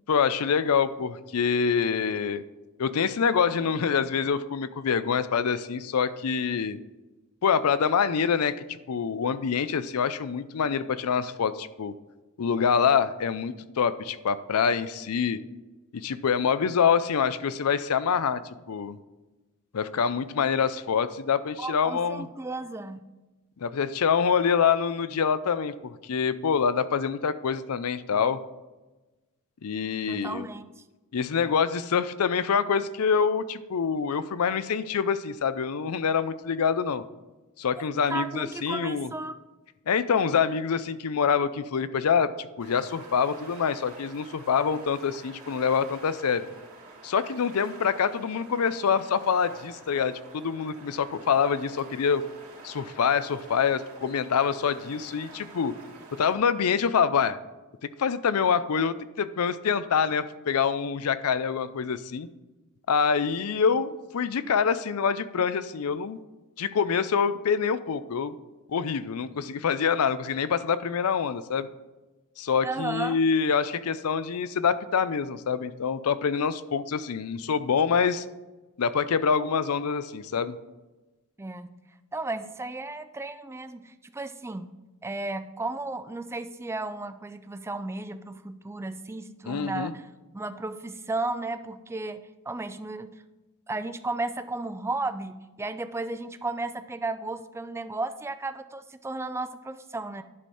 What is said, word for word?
Pô, eu acho legal, porque eu tenho esse negócio de, não, às vezes eu fico meio com vergonha, as paradas assim, só que, pô, é uma parada maneira, né? Que, tipo, o ambiente, assim, eu acho muito maneiro pra tirar umas fotos, tipo, o lugar lá é muito top, tipo, a praia em si, e, tipo, é mó visual, assim, eu acho que você vai se amarrar, tipo, vai ficar muito maneiro as fotos e dá pra gente tirar Com um, certeza. dá pra gente tirar um rolê lá no, no dia lá também, porque, pô, lá dá pra fazer muita coisa também e tal. E, Totalmente. e esse negócio de surf também foi uma coisa que eu, tipo, eu fui mais no incentivo, assim, sabe? Eu não, não era muito ligado, não. Só que uns Tá amigos tudo que assim, o... começou. É, então, uns amigos assim que moravam aqui em Floripa já, tipo, já surfavam e tudo mais, só que eles não surfavam tanto assim, tipo, não levavam tanto a sério. Só que de um tempo pra cá todo mundo começou a só falar disso, tá ligado? Tipo, todo mundo começou a falava disso, só queria surfar, surfar, tipo, comentava só disso e, tipo, eu tava no ambiente e eu falava, vai, eu tenho que fazer também uma coisa, eu tenho que ter- pelo menos tentar, né, pegar um jacaré, alguma coisa assim. Aí eu fui de cara assim, no lado de prancha, assim, eu não. De começo eu penei um pouco, eu. Horrível, não consegui fazer nada, não consegui nem passar da primeira onda, sabe? Só Aham. que eu acho que é questão de se adaptar mesmo, sabe? Então tô aprendendo aos poucos, assim, não sou bom, mas dá pra quebrar algumas ondas assim, sabe? É. Não, mas isso aí é treino mesmo. Tipo assim, é, como, não sei se é uma coisa que você almeja para o futuro, assim, se Uhum. tornar uma profissão, né? Porque, realmente, no- a gente começa como hobby e aí depois a gente começa a pegar gosto pelo negócio e acaba to- se tornando nossa profissão, né?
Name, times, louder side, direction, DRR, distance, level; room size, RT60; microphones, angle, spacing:
voice 1, 0.1-2.4 2.8-6.8 7.4-8.5 8.9-11.9 12.4-15.4 15.9-18.4 18.7-19.0 19.7-22.3 23.6-28.4 29.6-30.5 31.1-37.0 37.6-39.1 39.9-46.4 47.0-52.2 52.6-55.7 56.1-57.4 58.0-62.3 62.9-66.2 66.6-68.3 68.7-71.7 72.4-78.2 78.8-80.5 89.5-89.9, left 6 dB, 80° left, 14 dB, 0.5 m, -26 dB
voice 2, 21.6-23.0 30.1-30.7 38.1-39.4 72.6-73.2 81.4-81.7 82.1-84.7 85.0-90.1 90.3-93.1 93.7-100.2, right 2 dB, 10° right, 11 dB, 0.4 m, -34 dB
sound 1, 42.6-56.3, right 3 dB, 70° right, 2.5 m, -48 dB
11.0 x 4.3 x 4.9 m, 1.1 s
head